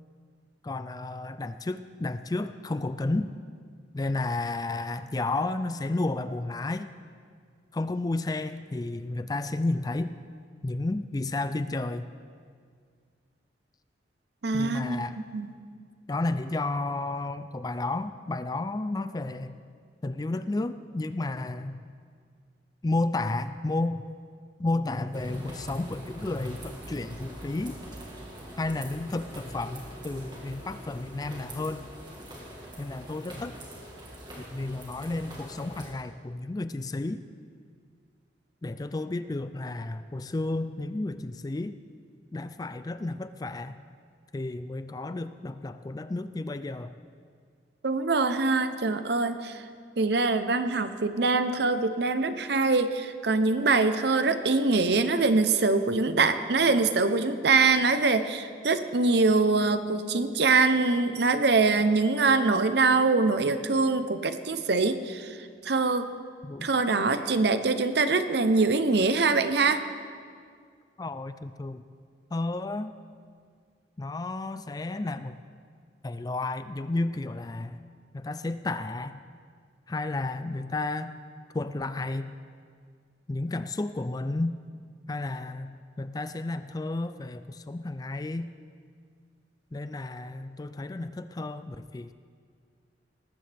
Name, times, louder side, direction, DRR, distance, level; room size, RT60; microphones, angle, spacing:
voice 1, 0.6-3.3 3.9-6.9 7.7-10.1 10.6-12.1 14.5-15.2 16.1-19.6 20.0-21.8 22.8-24.0 24.6-27.8 28.6-31.9 32.8-33.5 34.5-37.2 38.6-41.8 42.3-43.8 44.3-46.9 66.4-66.7 71.0-71.8 72.3-72.9 74.0-75.4 76.0-77.8 78.1-79.2 79.9-81.1 81.5-82.4 83.3-84.6 85.1-88.5 89.7-92.1, left 2 dB, 20° left, 12 dB, 0.3 m, -32 dB
voice 2, 14.4-15.0 15.3-15.5 47.8-49.6 50.0-65.4 65.6-66.1 66.6-69.8, right 3 dB, 60° right, 10 dB, 0.8 m, -24 dB
Droplets from roof gutter - Ariccia, 25.1-35.9, right 1 dB, 25° right, 2.2 m, -43 dB
18.5 x 15.5 x 3.5 m, 2.1 s
head